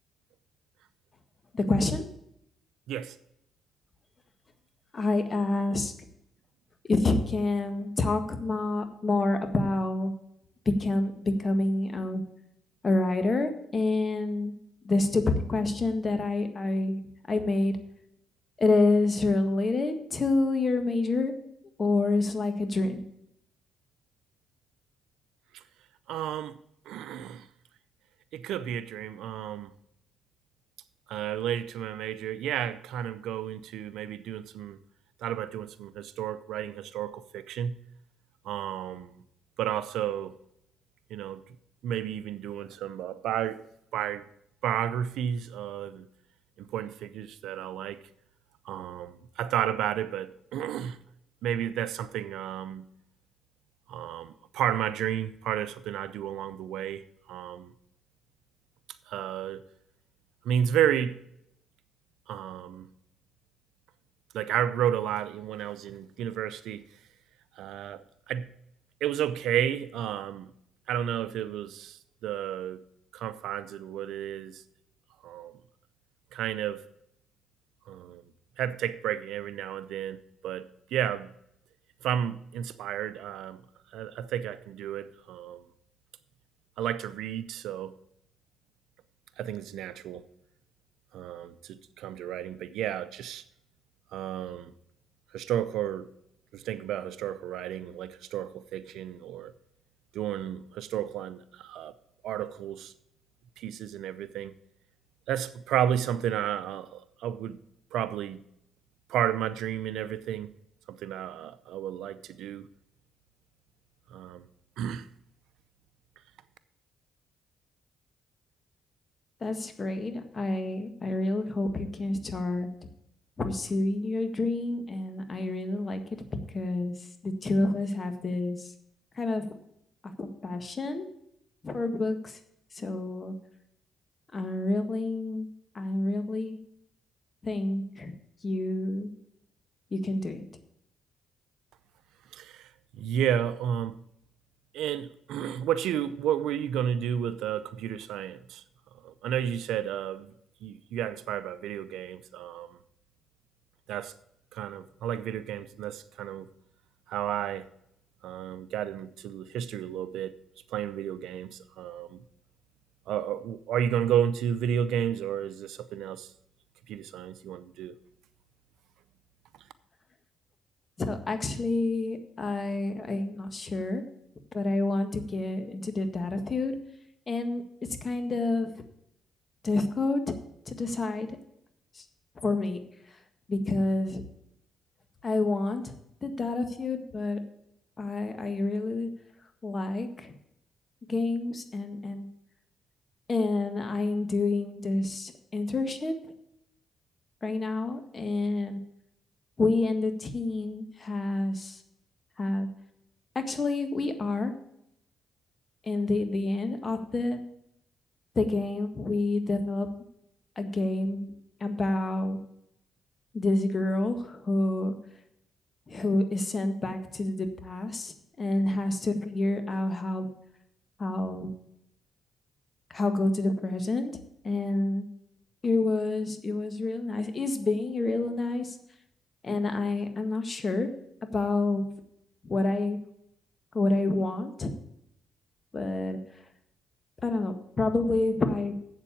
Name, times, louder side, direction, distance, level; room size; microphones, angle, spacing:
voice 1, 1.5-2.0 4.9-5.9 6.9-10.1 10.6-12.2 12.8-14.6 14.8-17.0 17.3-17.7 18.6-21.3 21.8-23.0 119.4-122.7 123.4-126.0 126.5-126.9 127.2-128.7 129.2-129.5 130.2-131.1 131.6-132.4 132.7-133.3 134.3-135.5 135.7-136.6 137.4-138.1 138.4-139.1 139.9-140.4 171.0-174.0 174.5-176.7 177.3-177.6 178.0-178.7 179.6-180.3 180.7-181.3 181.9-182.0 182.4-182.8 183.5-184.2 185.2-185.9 186.2-187.4 188.0-189.1 189.6-190.3 191.1-192.3 193.3-196.1 197.4-198.8 199.6-201.8 202.4-202.7 203.3-204.5 205.9-207.4 208.3-209.9 210.6-211.3 211.6-212.4 213.3-214.9 215.9-220.3 221.0-221.5 222.9-224.2 224.4-225.0 225.6-228.8 229.4-230.9 231.2-231.9 232.4-233.0 233.7-234.7 235.7-236.2 237.2-238.7, left 2 dB, 35° left, 1.6 m, -28 dB
voice 2, 26.1-26.6 26.9-27.5 28.3-29.7 31.1-34.8 35.2-37.8 38.4-39.1 39.6-40.4 41.1-41.4 41.8-43.6 43.9-44.2 44.6-46.1 46.6-48.0 48.6-51.0 51.4-52.9 53.9-57.7 59.1-59.6 60.4-61.2 62.3-62.9 64.3-66.8 67.6-68.5 69.0-70.5 70.9-72.8 73.1-74.6 75.2-75.5 76.3-76.9 77.9-78.2 78.6-81.3 82.0-83.6 83.9-85.6 86.8-88.0 89.4-90.2 91.1-93.4 94.1-94.7 95.3-96.1 96.5-99.5 100.1-101.9 102.2-102.9 103.6-104.5 105.3-107.6 107.9-108.4 109.1-110.5 110.9-112.7 114.1-114.4 114.8-115.1 142.3-144.0 144.7-148.6 149.0-150.3 150.6-152.8 153.9-154.1 154.5-156.5 157.1-157.7 158.2-160.4 160.7-162.2 163.1-166.3 166.9-168.0, right 10 dB, 85° right, 0.6 m, -32 dB
7.9 x 7.4 x 8.5 m
cardioid pair, 90°, 0 cm